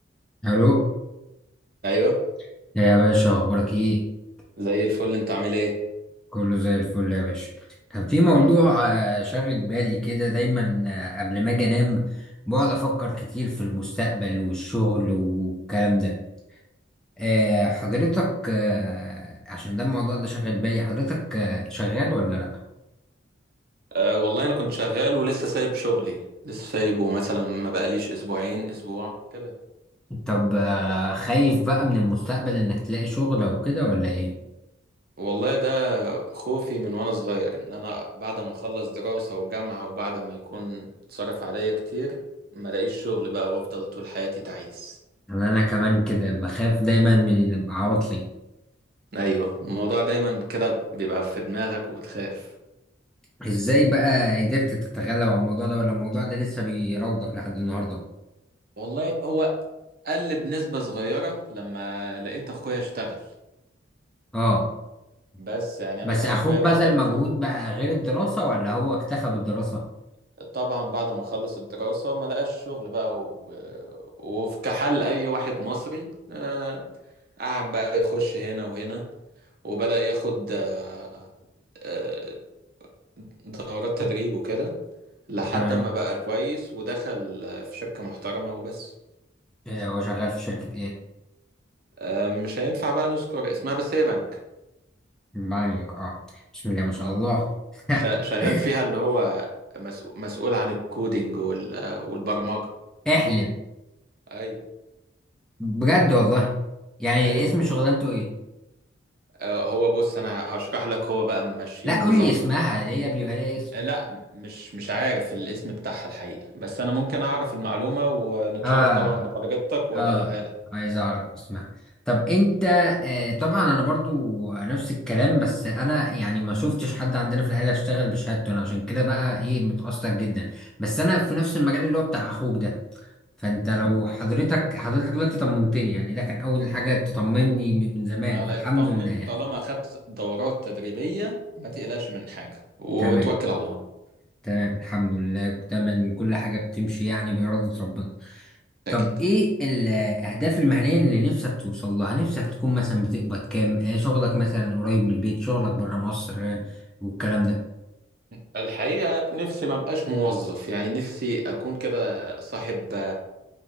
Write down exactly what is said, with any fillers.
الو. ايوه. يا باشا اخبارك ايه؟ زي الفل، انت عامل ايه؟ كله زي الفل يا باشا. كان في موضوع آه، شاغل بالي كده دايما، آه، قبل ما اجي انام بقعد افكر كتير في المستقبل والشغل والكلام ده. آه، حضرتك آه، عشان ده الموضوع ده شاغل بالي، حضرتك آه، شغال ولا لا؟ أه والله انا كنت شغال ولسه سايب شغلي. لسه سايبه مثلا ما بقاليش اسبوعين اسبوع كده. طب آه، خايف بقى من المستقبل انك تلاقي شغل او كده ولا ايه؟ والله ده خوفي من وانا صغير، ان انا بعد ما اخلص دراسة وجامعة وبعد ما يكون اتصرف عليا كتير ما الاقيش شغل بقى وافضل طول حياتي تعيس. انا أنا كمان كده بخاف دايما من العواطلي. ايوه، الموضوع دايما كده بيبقى في دماغك وبتخاف. ازاي بقى قدرت تتغلب على الموضوع ده ولا الموضوع ده لسه بيراودك لحد النهارده؟ والله هو قل بنسبة صغيرة لما لقيت اخويا اشتغل. اه. بس يعني انا بس اخوك بالنسبة لي، بذل مجهود بقى غير الدراسة ولا هو اكتفى بالدراسة؟ طبعا بعد ما خلص الدراسة ما لقاش شغل بقى و... وفي كحل أي واحد مصري، آه، قعد بقى يخش هنا وهنا وبدأ ياخد آه، آه، دورات تدريب وكده لحد ما تمام. بقى كويس ودخل آه، في شركة محترمة وبس. إيه هو شغال في شركة ايه؟ آه، مش هينفع بقى نذكر اسمها بس هي بنك. بنك، اه. بسم الله ما شاء الله. شا- شغال فيها اللي هو مسؤول مسؤول عن الكودينج وال- آه، والبرمجة. احلم. أيوة. بجد والله؟ يعني أيوة. اسم شغلانته ايه؟ آه، هو بص أنا هشرح لك هو بقى ماشي لا قول لي بنظام. اسمها، هي بيبقى ليها اسم. لا، مش مش عارف الاسم بتاعها الحقيقي، بس انا ممكن اعرف المعلومة ونتشرف طبعا اه. بحضرتك واجيبها اه لك. عايز اعرف اسمها. طب انت آه طبعا انا برضو نفس الكلام، بس انا يعني ما شفتش حد عندنا في العيله اشتغل بشهادته، انا عشان كده بقى ايه متاثر جدا. بس انا في نفس المجال اللي هو بتاع اخوك ده. فانت لو حضرتك حضرتك دلوقتي طمنتني، يعني ده كان اول حاجه تطمني من من زمان، اه لا، فالحمد لله اطمن يعني. طالما اخدت دورات تدريبية ما تقلقش من حاجة تمام. وتوكل على الله. تمام الحمد لله، تمام كل حاجه بتمشي يعني بإرادة ربنا. طب اكيد. ايه الاهداف المهنيه اللي نفسك توصل لها؟ نفسك تكون مثلا بتقبض كام؟ آه، شغلك مثلا قريب من البيت، شغلك بره مصر، آه، والكلام ده. الحقيقة نفسي ما بقاش موظف، يعني نفسي اكون كده صاحب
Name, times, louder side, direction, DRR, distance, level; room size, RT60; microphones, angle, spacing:
voice 1, 0.4-0.8 2.7-4.0 6.3-7.5 7.9-16.1 17.2-22.5 30.1-34.3 45.3-48.2 53.4-58.0 64.3-64.7 66.0-69.8 85.5-85.8 89.7-90.9 95.3-96.2 96.5-97.4 97.9-98.0 98.4-98.7 103.1-103.5 105.6-106.5 107.0-108.3 111.8-113.7 118.6-119.2 119.9-120.3 120.7-121.6 122.1-132.7 133.4-139.3 143.0-143.3 144.4-148.5 148.9-156.6 157.0-157.6, left 1 dB, 5° left, -4 dB, 0.5 m, -24 dB
voice 2, 1.8-2.1 4.6-5.7 8.3-8.6 23.9-26.2 26.4-29.5 35.2-42.1 42.5-45.0 49.1-52.5 58.8-59.5 60.0-63.2 65.4-67.3 70.4-76.8 77.4-79.0 79.6-81.3 81.8-82.4 83.2-84.7 85.3-88.9 92.0-94.2 97.0-97.2 98.0-99.5 99.7-102.7 104.3-104.6 107.2-107.7 109.4-112.4 113.7-120.5 133.6-133.7 138.2-143.8 148.9-149.0 158.5-163.1, right 1 dB, 50° right, 0 dB, 0.7 m, -28 dB
5.1 x 2.4 x 3.7 m, 0.95 s
head